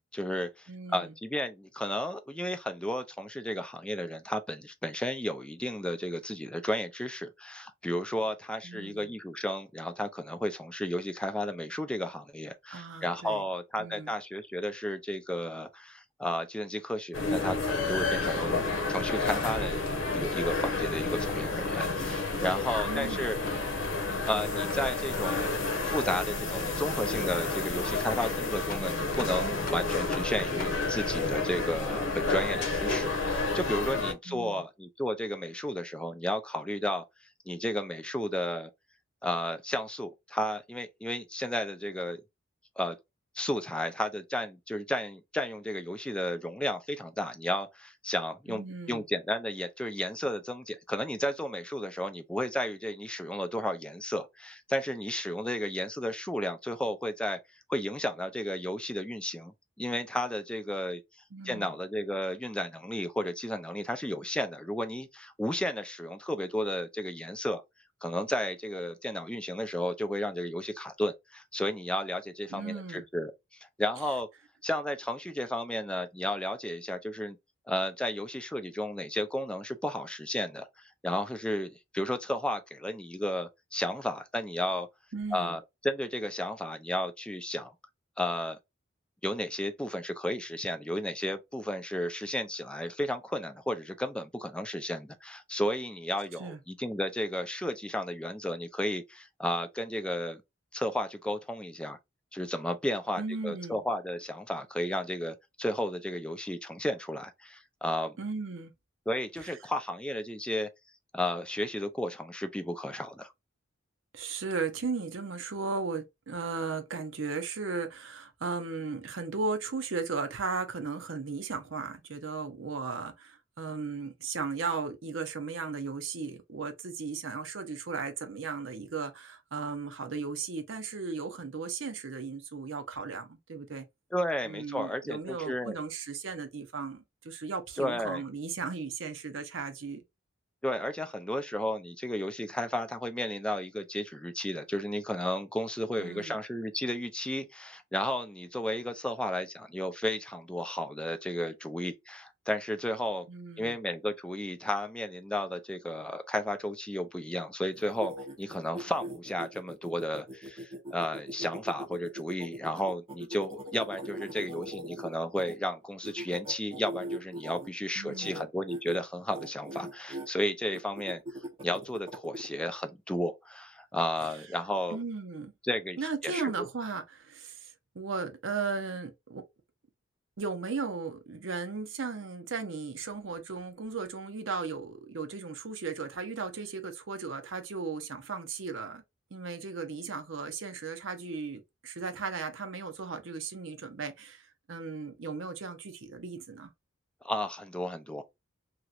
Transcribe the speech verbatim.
就是，呃，嗯。即便你可能因为很多从事这个行业的人，他本本身有一定的这个自己的专业知识。比如说他是一个嗯。艺术生，然后他可能会从事游戏开发的美术这个行业，啊，然对，后他在嗯。大学学的是这个，呃，计算机科学，那他可能就会变成一个程序开发的一个一个环节的一个从业人员。然后但是，嗯。呃，你在这种复杂的这种综合性的这个游戏开发工作中呢，你不能完全局限于你自己的这个本专业的知识。就比如说你嗯。做你做这个美术的时候，你要考虑到你这个美术的，呃，像素，它因为因为现在的这个，呃，素材，它的占就是占占用这个游戏的容量非常大，你要想用用嗯。简单的颜就是颜色的增减可能你在做美术的时候，你不会在意这你使用了多少颜色，但是你使用这个颜色的数量，最后会在会影响到这个游戏的运行。因为它的这个电脑嗯。的这个运载能力或者计算能力它是有限的，如果你无限地使用特别多的这个颜色，可能在这个电脑运行的时候就会让这个游戏卡顿，所以你要了解这方面的知嗯。识。然后像在程序这方面呢，你要了解一下，就是，呃，在游戏设计中哪些功能是不好实现的，然后就是比如说策划给了你一个想法，但你要，嗯。呃，针对这个想法，你要去想，呃，有哪些部分是可以实现的，有哪些部分是实现起来非常困难的，或者是根本不可能实现的。所以你要有是。一定的这个设计上的原则，你可以，啊，跟这个策划去沟通一下，就是怎么变化这个策嗯。划的想法，可以让这个最后的这个游戏呈现出来。啊，嗯。所以就是跨行业的这些，呃，学习的过程是必不可少的。是，听你这么说，我，呃，感觉是，嗯，很多初学者他可能很理想化，觉得我，嗯，想要一个什么样的游戏，我自己想要设计出来怎么样的一个，呃，好的游戏，但是有很多现实的因素要考量，对不对？对，没错儿，嗯，而且有没就是有不能实现的地方，就是要平对。衡理想与现实的差距。对，而且很多时候你这个游戏开发它会面临到一个截止日期的，就是你可能公司会有一个嗯。上市日期的预期，然后你作为一个策划来讲，你有非常多好的这个主意。但是最后因为嗯。每个主意它面临到的这个开发周期又不一样，所以最后你可能放不下这么多的，呃，想法或者主意，然后你就要不然就是这个游戏你可能会让公司去延期，要不然就是你要必须舍弃嗯。很多你觉得很好的想法。所以这一方面你要做的妥协很多，啊，然后嗯，这个也是那这样的话，我呃，我有没有人像在你生活中、工作中遇到有有这种初学者，他遇到这些个挫折，他就想放弃了，因为这个理想和现实的差距实在太大呀，他没有做好这个心理准备。嗯，有没有这样具体的例子呢？啊，很多很多。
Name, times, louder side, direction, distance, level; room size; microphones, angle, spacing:
voice 1, 0.1-18.6 18.9-23.4 24.2-25.5 25.8-37.0 37.5-38.7 39.2-42.2 42.8-43.0 43.3-57.4 57.7-59.5 59.8-61.0 61.4-67.6 68.0-73.3 73.8-74.3 74.6-77.4 77.7-84.9 85.3-87.7 88.2-88.6 89.2-100.4 100.7-102.0 102.3-108.2 109.1-110.7 111.1-113.3 134.1-135.8 137.8-138.2 140.6-153.3 153.6-171.2 171.6-175.0 175.6-176.0 176.2-176.7 197.2-198.2, left 1 dB, 5° left, 0.4 m, -33 dB
voice 2, 0.7-1.1 8.6-9.1 12.7-13.4 13.8-14.1 22.9-23.3 34.3-34.6 48.5-49.0 61.3-61.7 72.5-73.0 85.1-85.6 96.4-96.6 103.2-103.8 108.2-108.7 109.4-109.6 114.1-133.9 134.4-140.0 146.0-146.3 153.3-153.8 168.0-168.4 174.9-175.5 176.0-179.4 180.4-189.0 189.3-196.7, right 4 dB, 75° right, 0.7 m, -36 dB
sound 1, 17.1-34.1, left 3 dB, 80° left, 0.9 m, -30 dB
sound 2, 18.9-20.2 23.2-25.5 27.7-27.8 28.2-30.8, left 3 dB, 50° left, 0.8 m, -45 dB
sound 3, 157.7-165.5 166.0-167.7 168.1-168.4 168.7-169.0 169.3-170.3 170.7-172.5, equal, 30° right, 0.7 m, -40 dB
3.0 x 2.9 x 2.3 m
head